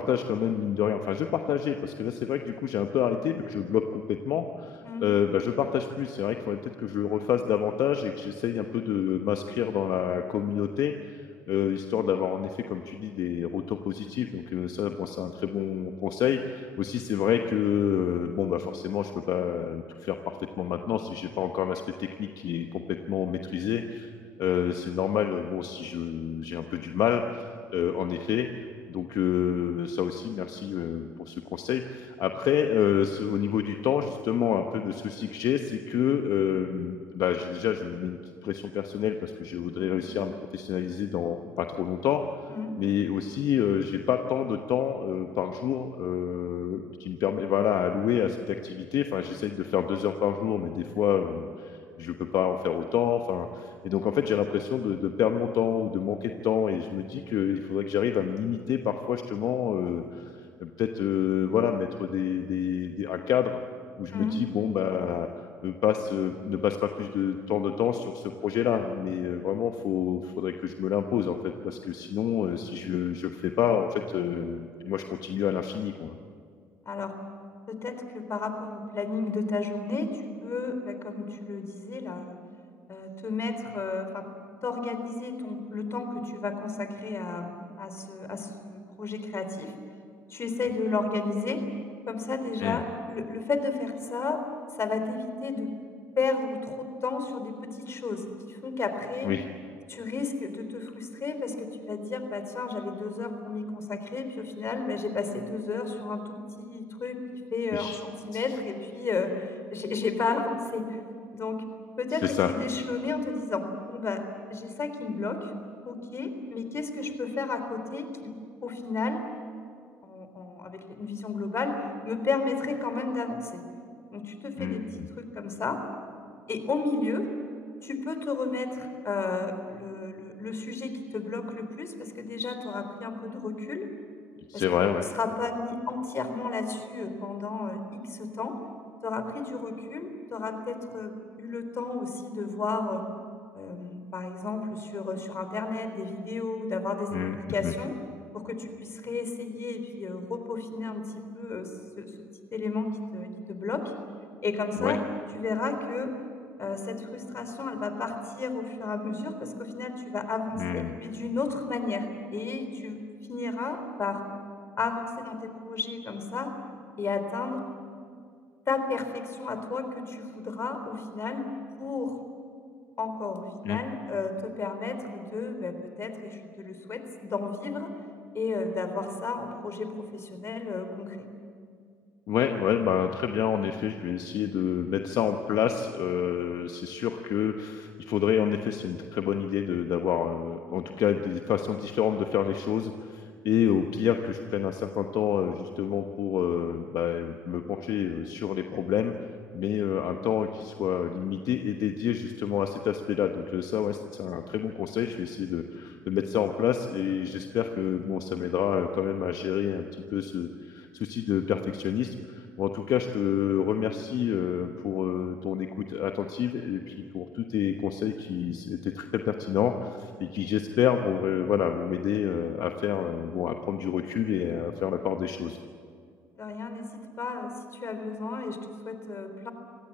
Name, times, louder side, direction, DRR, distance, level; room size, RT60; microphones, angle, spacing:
voice 1, 0.0-24.1 24.4-28.5 28.9-60.3 60.6-63.6 64.0-65.3 65.6-76.1 92.6-92.8 99.2-99.4 107.7-108.0 108.3-108.4 112.2-112.5 124.6-125.1 134.5-135.0 147.1-147.7 154.8-155.0 160.6-160.9 173.6-173.8 182.3-199.1 199.5-225.6, left 9 dB, 70° left, 6 dB, 1.1 m, -28 dB
voice 2, 64.1-64.4 76.9-77.2 77.7-82.4 82.9-84.3 84.6-89.8 90.3-91.6 92.1-94.4 94.8-95.7 96.2-99.3 99.9-111.0 111.3-111.6 112.0-115.5 115.9-118.3 118.6-119.2 120.0-123.6 124.1-124.9 125.2-125.8 126.5-127.3 127.8-133.9 134.5-134.6 135.1-138.6 139.0-143.0 143.5-147.2 147.5-147.9 148.3-151.7 152.0-152.1 152.5-153.9 154.4-155.0 155.3-156.1 156.6-163.0 163.3-164.2 164.8-166.5 167.0-167.6 168.7-171.5 171.8-172.2 173.0-177.9 178.3-181.3 226.4-229.5, left 4 dB, 45° left, 8 dB, 3.7 m, -33 dB
26.5 x 17.5 x 8.6 m, 2.2 s
supercardioid pair, 80°, 7 cm